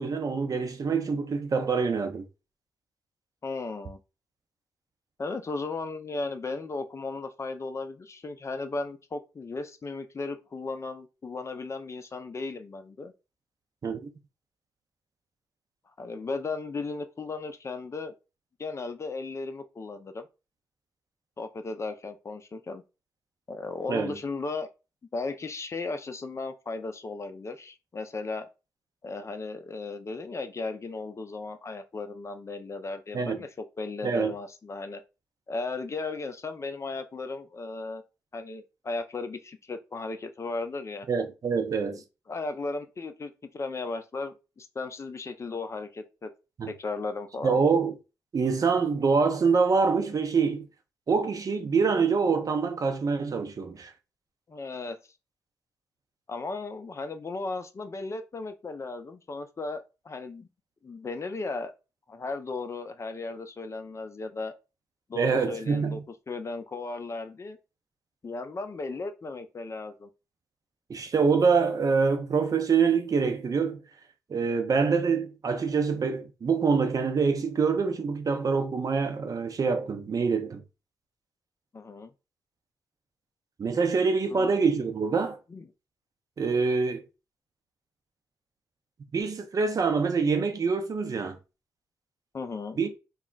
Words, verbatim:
O yüzden onu geliştirmek için bu tür kitaplara yöneldim. Hmm. Evet, o zaman yani benim de okumamda fayda olabilir. Çünkü hani ben çok jest mimikleri kullanan, kullanabilen bir insan değilim ben de. Hı hı. Hani beden dilini kullanırken de genelde ellerimi kullanırım. Sohbet ederken, konuşurken. Ee, onun Evet. dışında belki şey açısından faydası olabilir. Mesela e, hani e, dedin ya gergin olduğu zaman ayaklarından belli eder diye. Ben Evet. de çok belli ederim Evet. aslında hani. Eğer gerginsem benim ayaklarım e, hani ayakları bir titretme hareketi vardır ya. Evet. Evet. Evet. Ayaklarım tir tir titremeye başlar. İstemsiz bir şekilde o hareketi tekrarlarım İşte falan. o insan doğasında varmış ve şey o kişi bir an önce o ortamdan kaçmaya çalışıyormuş. Evet. Ama hani bunu aslında belli etmemek de lazım. Sonuçta hani denir ya her doğru her yerde söylenmez ya da doğru Evet. söyleyen dokuz köyden kovarlar diye. Bir yandan belli etmemek de lazım. İşte o da e, profesyonellik gerektiriyor. E, bende de açıkçası pek bu konuda kendimde eksik gördüğüm için bu kitapları okumaya e, şey yaptım, mail ettim. Hı hı. Mesela şöyle bir ifade geçiyor burada. E, bir stres anı, mesela yemek yiyorsunuz ya, Hı hı. bir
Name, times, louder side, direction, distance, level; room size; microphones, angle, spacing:
voice 1, 0.0-2.2 13.8-14.0 23.9-24.2 33.1-33.4 34.0-34.3 41.1-42.0 46.6-46.7 47.4-47.9 48.3-50.7 51.1-53.9 65.2-66.0 70.9-73.8 74.3-80.6 83.6-85.4 86.4-87.0 89.1-91.4 92.8-92.9, right 5 dB, 45° right, 0.6 m, -25 dB
voice 2, 3.4-4.0 5.2-13.1 16.0-18.1 18.6-20.2 21.4-22.8 23.5-24.7 25.1-28.5 29.0-33.5 33.8-35.0 35.5-38.0 38.3-41.1 41.9-46.3 46.7-47.6 54.5-55.0 56.3-60.5 60.8-61.7 62.1-64.5 65.1-66.0 66.3-67.6 68.2-70.1 81.7-82.1 84.3-84.5 85.5-85.6 92.3-92.8, left 3 dB, 35° left, 0.4 m, -36 dB
2.3 x 2.0 x 3.7 m
hypercardioid pair, 45°, 8 cm